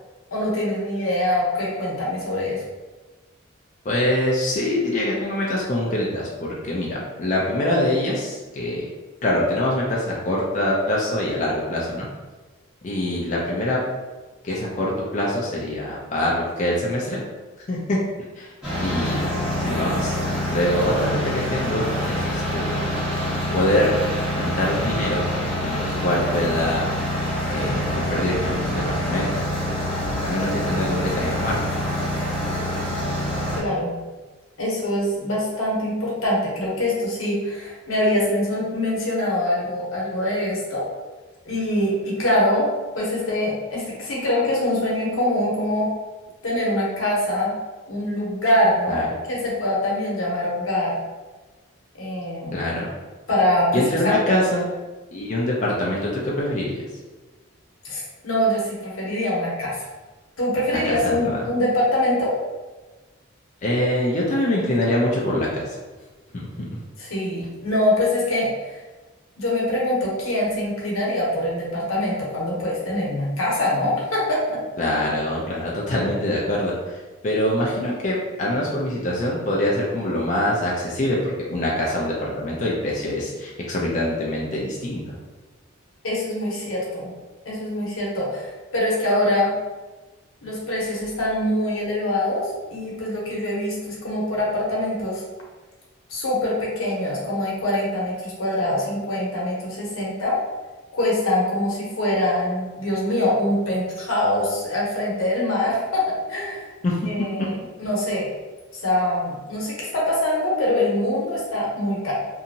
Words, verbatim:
¿O no tienes ni idea? Ok, cuéntame sobre eso. Pues sí, diría que tengo metas concretas, porque mira, la primera de ellas, que claro, tenemos metas a corto plazo y a largo plazo, ¿no? Y la primera, que es a corto plazo, sería pagar lo que queda del semestre y no más. Luego, la siguiente pregunta es este, poder juntar dinero en el cual pueda eh, invertir profesionalmente, al menos ya tengo empresa de mi mamá. Claro, eso es bastante importante. Creo que esto sí, me habías menso- mencionado algo, algo de esto. Y, y claro, pues este, este sí creo que es un sueño en común, como tener una casa, un lugar, ¿no? Claro, Que se pueda también llamar hogar, eh, claro. para, Y pues, entre una claro, casa y un departamento, ¿tú qué preferirías? no, yo sí preferiría una casa. ¿Tú La preferirías casa, un, un ¿verdad? departamento? Eh, yo también me inclinaría mucho por la casa. Sí, no, pues es que yo me pregunto quién se inclinaría por el departamento cuando puedes tener una casa, ¿no? Claro, claro, totalmente de acuerdo. Pero imagino que, al menos por mi situación, podría ser como lo más accesible, porque una casa o un departamento, el precio es exorbitantemente distinto. Eso es muy cierto, eso es muy cierto. Pero es que ahora los precios están muy elevados y pues lo que yo he visto es como por apartamentos súper pequeños, como de cuarenta metros cuadrados, cincuenta metros, sesenta, cuestan como si fueran, Dios mío, un penthouse al frente del mar. Eh, no sé, o sea, no sé qué está pasando, pero el mundo está muy caro.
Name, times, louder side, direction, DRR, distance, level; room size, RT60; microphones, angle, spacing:
voice 1, 0.3-2.6 33.6-33.9 34.6-40.8 41.5-42.7 42.9-45.9 46.4-47.5 47.9-51.0 52.0-52.6 53.3-54.1 57.8-59.8 60.4-62.3 67.0-68.7 69.4-74.6 86.0-87.1 87.5-89.5 90.4-95.2 96.1-100.4 100.9-106.7 107.0-108.3 108.8-112.1, left 1 dB, 85° left, -4 dB, 0.9 m, -24 dB
voice 2, 3.9-8.8 9.2-12.1 12.8-13.8 14.4-17.2 17.7-18.0 18.4-18.5 18.8-20.2 20.5-23.0 23.5-24.0 24.4-25.2 25.6-27.0 27.5-29.3 30.2-31.6 48.9-49.1 52.5-52.9 53.7-54.7 55.1-56.8 60.7-61.2 63.6-65.7 66.3-66.7 74.8-77.0 77.2-85.1 106.8-107.5, left 1 dB, 35° left, -4 dB, 0.4 m, -24 dB
sound 1, 18.6-33.6, equal, 5° right, 1.2 m, -26 dB
2.8 x 2.5 x 2.6 m, 1.2 s
head